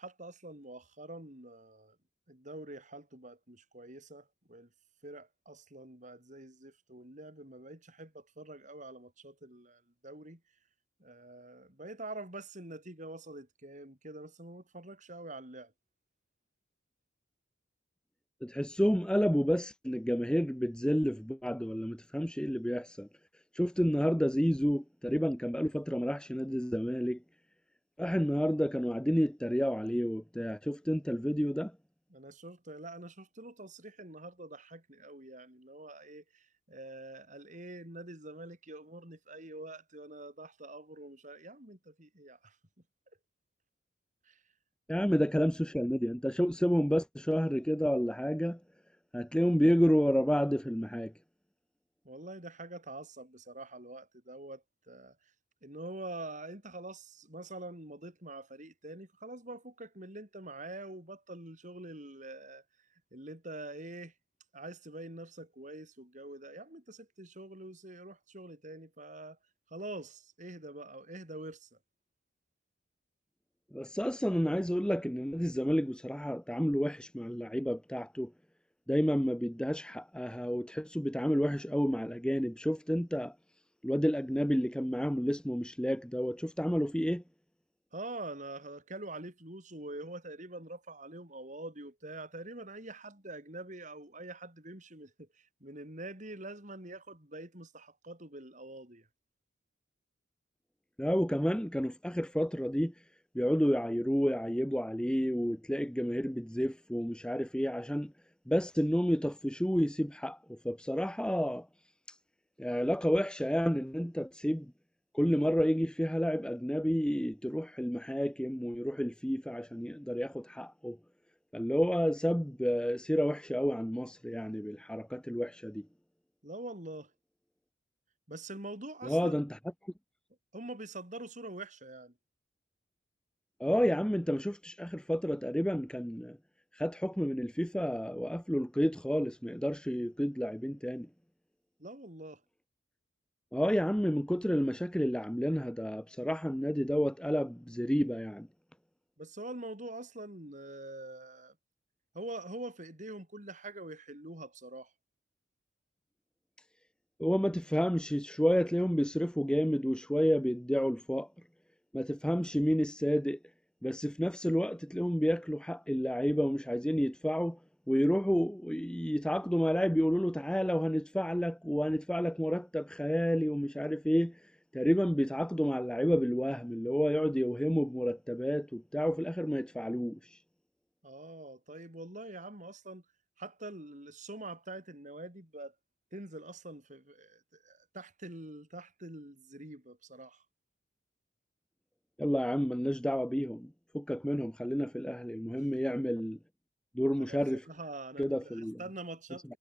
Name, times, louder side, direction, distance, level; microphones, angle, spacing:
voice 1, 0.0-2.0 2.3-4.7 5.0-10.4 11.0-15.7 32.1-42.6 44.2-44.4 52.0-55.2 55.6-62.6 63.1-64.1 64.5-69.4 69.7-71.7 87.9-99.1 126.4-127.1 128.3-129.4 130.5-132.1 141.8-142.4 149.2-151.6 152.1-154.9 181.0-183.0 183.4-185.7 186.1-190.4 195.9-196.0 197.2-197.4 197.7-199.6, right 2 dB, 40° right, 6.1 m, -45 dB
voice 2, 18.4-23.1 23.5-27.2 28.0-31.8 44.9-48.6 49.1-51.1 73.7-78.3 78.9-83.4 83.8-87.2 101.0-102.9 103.3-108.1 108.5-111.7 112.6-114.7 115.1-121.0 121.5-125.9 129.0-129.5 133.6-136.4 136.7-141.1 143.5-148.5 157.2-161.3 161.9-163.4 163.8-167.6 167.9-174.4 174.7-180.4 192.2-196.4 196.9-197.6 198.2-198.8, equal, 5° left, 1.9 m, -30 dB
head